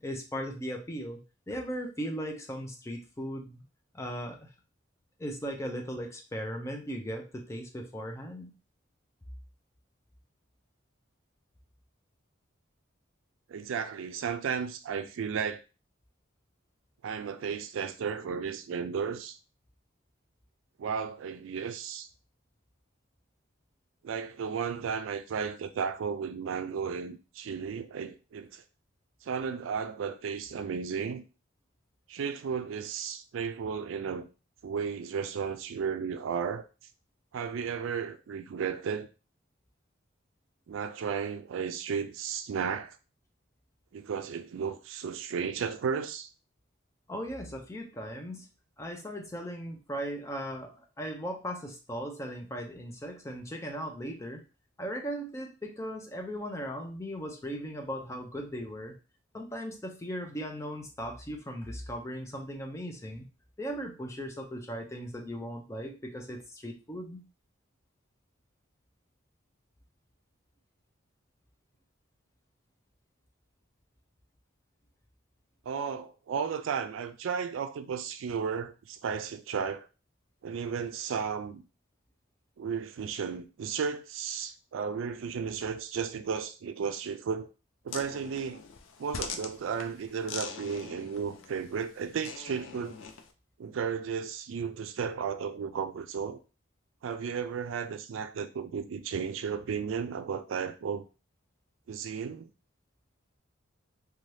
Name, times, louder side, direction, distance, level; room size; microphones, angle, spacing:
voice 1, 0.0-3.6 3.9-4.5 5.2-8.5 47.1-48.5 48.8-54.4 54.8-59.0 59.3-63.2 63.6-67.2, equal, 15° left, 0.4 m, -38 dB
voice 2, 13.5-15.6 17.0-19.4 20.8-22.1 24.0-28.6 29.2-31.2 32.1-34.3 34.6-36.6 37.3-39.1 40.7-43.0 43.9-46.3 75.7-79.9 80.4-81.6 82.6-87.5 87.8-88.6 89.0-93.0 93.6-96.4 97.0-101.0 101.9-102.5, right 6 dB, 80° right, 0.3 m, -34 dB
sound 1, 87.9-93.3, left 6 dB, 80° left, 0.4 m, -43 dB
2.7 x 2.2 x 3.1 m
head